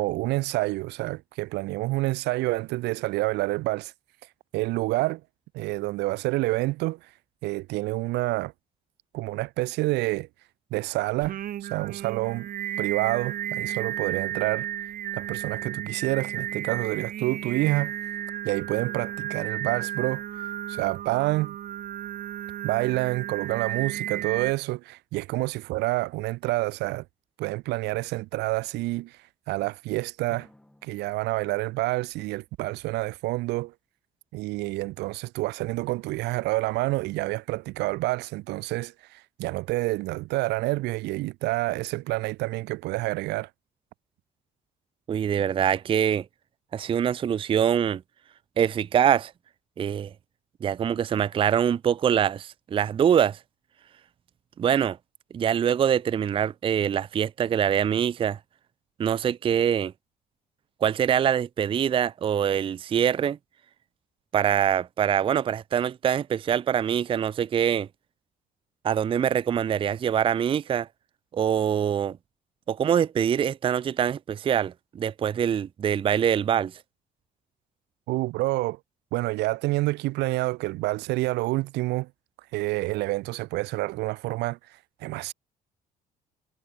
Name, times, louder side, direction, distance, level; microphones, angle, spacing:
voice 1, 0.0-3.9 4.5-5.2 5.5-7.1 7.4-8.5 9.1-10.3 10.7-12.5 12.8-14.7 15.1-17.9 18.4-20.2 20.7-21.6 22.6-27.0 27.4-29.2 29.5-30.5 30.8-33.7 34.3-43.5 78.1-78.8 79.1-82.1 82.5-85.3, right 20 dB, 85° right, 0.8 m, -28 dB
Singing, 11.2-24.5, right 11 dB, 55° right, 1.1 m, -33 dB
Drum, 30.3-33.0, left 1 dB, 5° left, 5.3 m, -56 dB
voice 2, 45.1-46.3 46.7-48.0 48.6-49.3 49.8-50.1 50.6-53.4 54.6-55.0 55.3-58.4 59.0-59.9 60.8-63.4 64.3-67.9 68.8-70.9 71.3-72.2 72.7-76.7, right 9 dB, 30° right, 0.4 m, -24 dB
cardioid pair, 110°, 17 cm